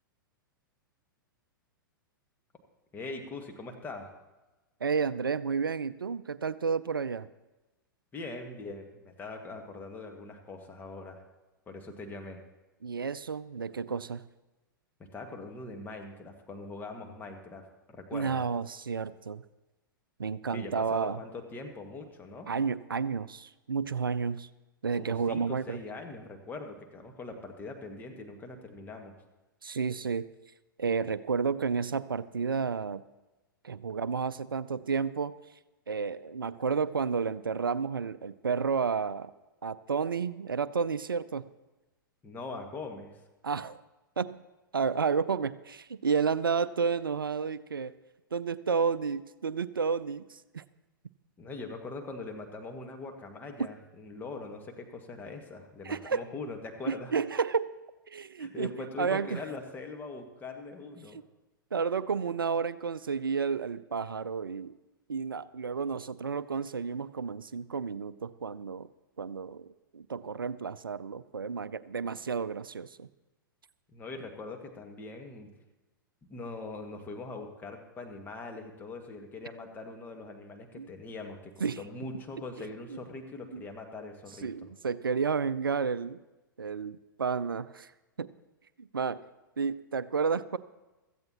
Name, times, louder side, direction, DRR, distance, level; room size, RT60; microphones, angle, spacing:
voice 1, 2.9-4.1 8.1-11.2 11.7-12.4 15.1-18.4 20.5-22.5 25.0-29.1 42.2-43.1 51.4-57.1 58.4-61.2 73.9-75.5 76.3-84.5, left 3 dB, 15° left, 4 dB, 1.6 m, -42 dB
voice 2, 4.8-7.3 12.8-14.3 18.1-19.4 20.2-21.2 22.5-24.5 24.8-25.8 29.6-30.3 30.8-33.0 33.6-35.3 35.9-39.3 39.6-41.5 43.4-43.8 44.2-44.4 44.7-47.9 48.3-50.6 55.8-56.2 56.9-57.7 58.1-59.4 61.7-64.7 65.1-68.9 69.2-69.7 69.9-73.1 80.7-80.9 81.6-81.8 82.6-83.0 83.5-83.6 84.4-86.2 86.6-87.9 88.2-88.3 88.8-89.2 89.6-90.6, right 5 dB, 75° right, 17 dB, 0.4 m, -31 dB
16.5 x 14.0 x 2.9 m, 1.1 s
figure-of-eight pair, 100°, 12 cm